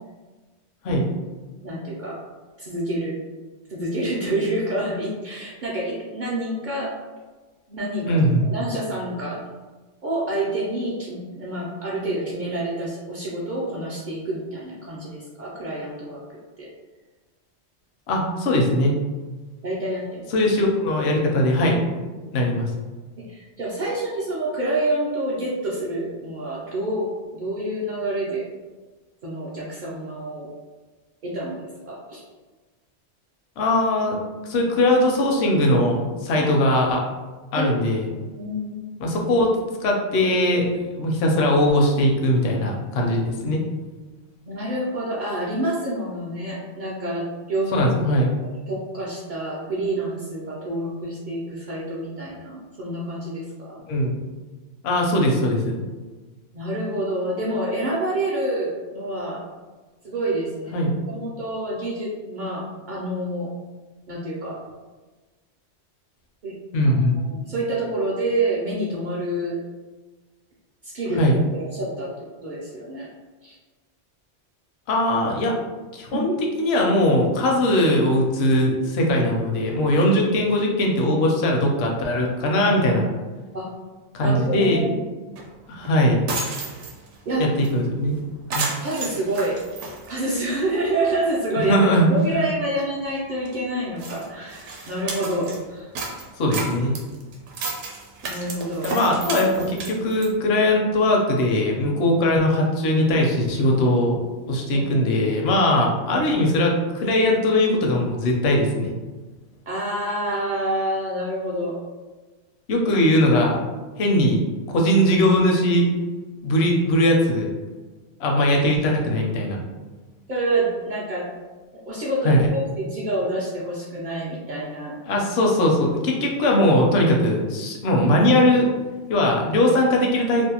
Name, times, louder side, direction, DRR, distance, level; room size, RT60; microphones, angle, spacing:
voice 1, 1.6-2.2 2.6-3.2 3.7-6.9 7.7-9.4 10.0-16.2 16.6-16.7 19.6-20.3 23.2-28.5 29.2-30.5 31.2-31.6 31.9-32.2 36.4-36.5 37.5-37.7 38.4-38.9 44.4-47.9 48.7-53.8 56.5-59.4 60.0-63.5 64.1-64.6 66.4-66.5 67.1-69.6 70.8-73.1 73.4-73.6 76.1-76.7 83.5-83.7 84.2-85.0 87.3-87.5 88.8-89.6 90.1-95.9 98.2-99.0 104.7-105.0 109.7-111.8 120.3-121.3 121.7-125.0, right 1 dB, 55° right, -6 dB, 0.5 m, -27 dB
voice 2, 8.1-8.5 18.1-18.9 20.3-21.8 22.3-22.7 33.6-34.2 34.4-37.0 37.5-38.1 39.0-39.5 39.8-43.6 47.7-48.3 53.9-54.2 54.8-55.8 60.7-60.9 66.7-67.2 71.2-71.4 74.9-75.6 75.9-76.3 76.6-83.1 84.1-84.8 85.7-86.2 87.4-88.2 88.5-88.7 91.7-92.5 96.4-97.0 98.8-104.2 104.5-108.9 112.7-113.6 114.0-114.4 114.7-115.8 116.4-117.5 118.2-119.6 122.2-122.5 125.0-128.7 129.1-130.4, left 1 dB, 70° left, 0 dB, 0.8 m, -20 dB
sound 1, 85.4-85.5 85.8-85.9 86.2-87.2 87.6-87.7 88.0-88.2 88.5-90.7 91.0-91.1 91.7-91.8 92.1-92.3 92.8-92.9 93.5-93.6 94.0-95.6 96.0-100.3, right 3 dB, 85° right, 0.9 m, -32 dB
2.6 x 2.1 x 2.7 m, 1.3 s
omnidirectional pair, 1.2 m